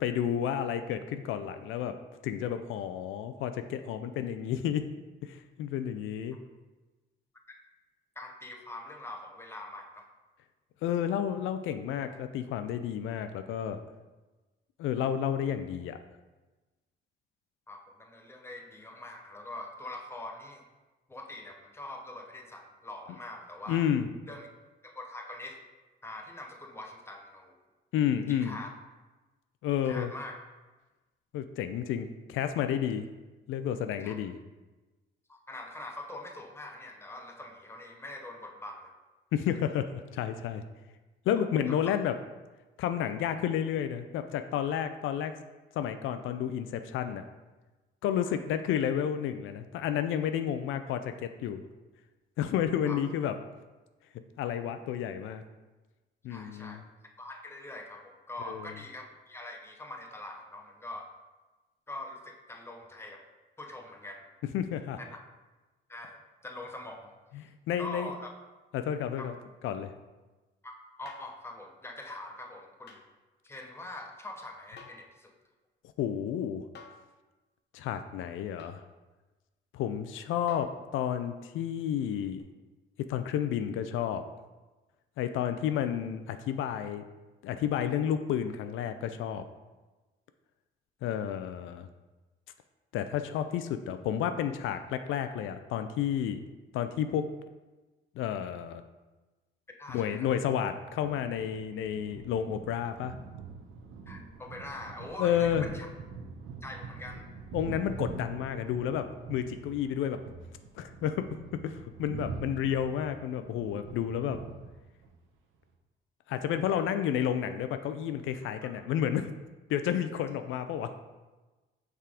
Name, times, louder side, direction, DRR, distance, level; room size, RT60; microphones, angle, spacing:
voice 1, 0.0-2.0 2.2-4.9 5.2-6.4 10.8-13.8 14.8-16.0 23.7-24.1 27.9-28.6 29.6-30.1 31.3-33.1 33.5-34.4 39.3-40.6 41.3-42.1 42.8-45.3 45.7-47.2 48.0-51.6 52.4-53.3 54.4-55.4 56.2-56.8 58.5-58.6 64.5-65.0 67.3-68.1 68.7-69.3 69.6-69.9 76.0-76.6 77.7-78.8 79.7-82.4 83.0-84.3 85.2-87.0 87.4-89.4 91.0-91.9 92.9-96.4 96.7-97.3 98.2-98.8 99.9-103.1 105.2-105.7 107.5-110.2 110.7-114.4 116.3-119.3 119.7-120.9, left 9 dB, 85° left, 9 dB, 0.4 m, -31 dB
voice 2, 8.2-10.1 17.7-20.6 21.1-23.9 24.3-24.5 24.8-25.6 26.0-27.5 28.3-28.7 29.8-30.3 34.0-34.2 35.3-38.9 41.7-41.8 48.2-48.4 52.8-53.0 56.3-56.8 57.2-61.1 61.9-63.2 63.6-64.3 65.0-65.1 65.9-67.1 67.8-68.3 69.2-69.3 70.6-73.0 73.4-75.3 99.8-100.3 104.1-105.9 106.6-107.3 116.7-116.9 118.6-118.7, left 2 dB, 10° left, 2 dB, 0.9 m, -43 dB
sound 1, 71.1-71.4 72.9-73.1 74.8-75.1 76.7-77.1 78.6-78.8 80.5-80.8 82.4-82.5, left 4 dB, 60° left, 0.8 m, -50 dB
sound 2, 100.8-115.1, right 5 dB, 85° right, 0.8 m, -44 dB
5.6 x 3.6 x 4.9 m, 1.2 s
cardioid pair, 90°, 20 cm